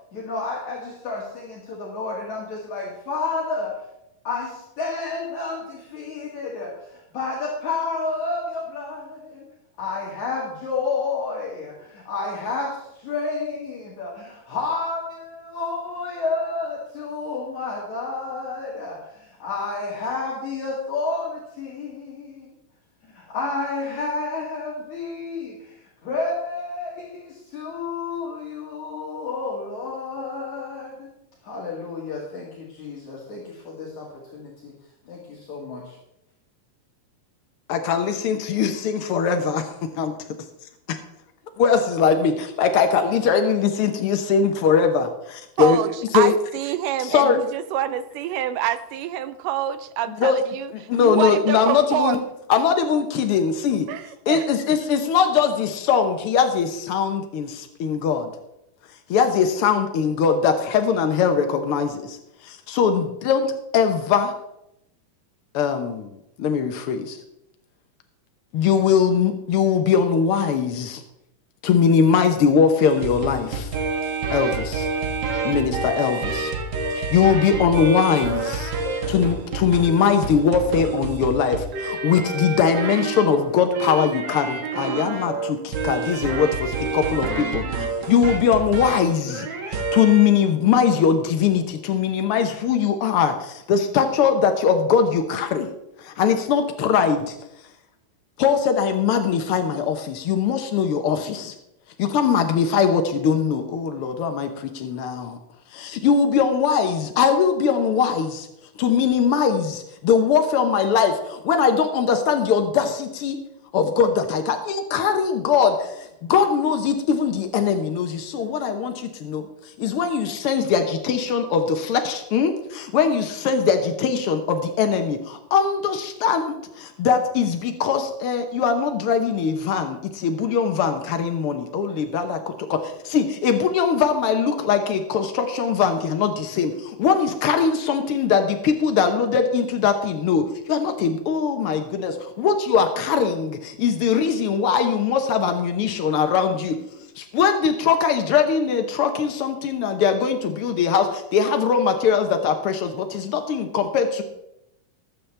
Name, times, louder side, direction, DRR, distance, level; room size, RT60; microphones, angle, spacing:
voice 1, 0.1-3.8 4.2-9.5 9.8-22.5 23.1-31.1 31.4-34.7 35.1-36.0, left 3 dB, 60° left, -4 dB, 3.3 m, -30 dB
voice 2, 37.7-39.7 40.0-40.1 41.6-45.8 46.1-46.3 47.0-47.4 50.1-50.4 50.9-52.2 52.5-53.9 54.3-58.3 59.1-62.2 62.4-64.3 65.5-66.1 66.4-67.2 68.5-71.0 71.6-73.7 74.3-74.9 75.4-76.5 76.9-78.7 79.1-89.5 89.9-95.7 96.0-97.3 98.4-101.5 102.0-105.4 105.7-108.5 108.8-113.4 113.7-119.5 119.8-146.8 147.2-154.2, left 7 dB, 75° left, 6 dB, 1.3 m, -21 dB
voice 3, 45.6-50.7 51.0-52.2 53.9-54.4, right 10 dB, 85° right, 12 dB, 2.3 m, -26 dB
sound 1, 72.8-90.4 90.8-91.0, right 3 dB, 60° right, 1.2 m, -28 dB
20.5 x 8.6 x 3.3 m, 0.83 s
omnidirectional pair, 3.8 m